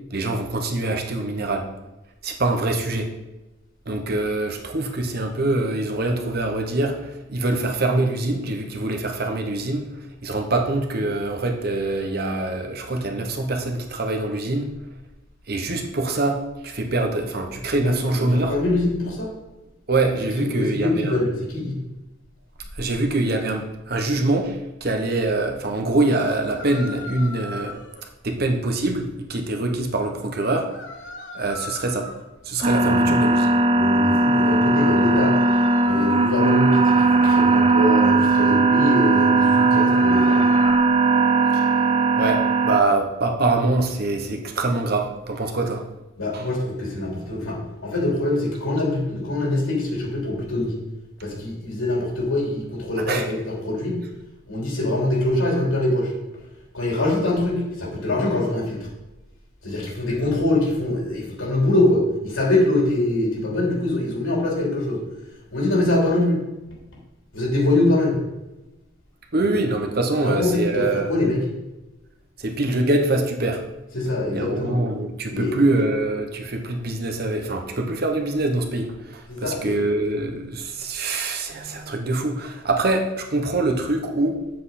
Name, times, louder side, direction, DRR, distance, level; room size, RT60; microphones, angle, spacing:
voice 1, 0.1-1.7 2.2-3.1 3.9-9.9 10.2-14.7 15.5-18.6 19.9-21.1 22.8-27.8 28.2-30.7 31.3-32.1 32.4-33.5 41.5-41.6 42.2-45.8 46.3-46.4 53.1-53.2 69.3-71.1 72.4-73.6 74.3-84.4, right 2 dB, 50° right, 4 dB, 0.9 m, -24 dB
voice 2, 17.8-19.3 20.3-21.8 32.8-33.1 33.8-35.3 35.9-40.5 46.2-50.7 51.2-54.0 54.5-56.1 56.7-58.9 59.6-65.0 65.5-66.4 67.3-68.2 69.4-69.5 70.2-71.4 73.9-74.8 75.3-75.7 79.3-79.8, left 2 dB, 85° left, -3 dB, 3.1 m, -23 dB
sound 1, 23.3-23.4 26.2-28.0 30.4-32.2 34.8-36.6 39.5-40.8, left 2 dB, 65° left, 1.1 m, -39 dB
sound 2, 32.6-42.8, right 3 dB, 25° right, 0.3 m, -18 dB
7.8 x 7.7 x 4.2 m, 1.0 s
head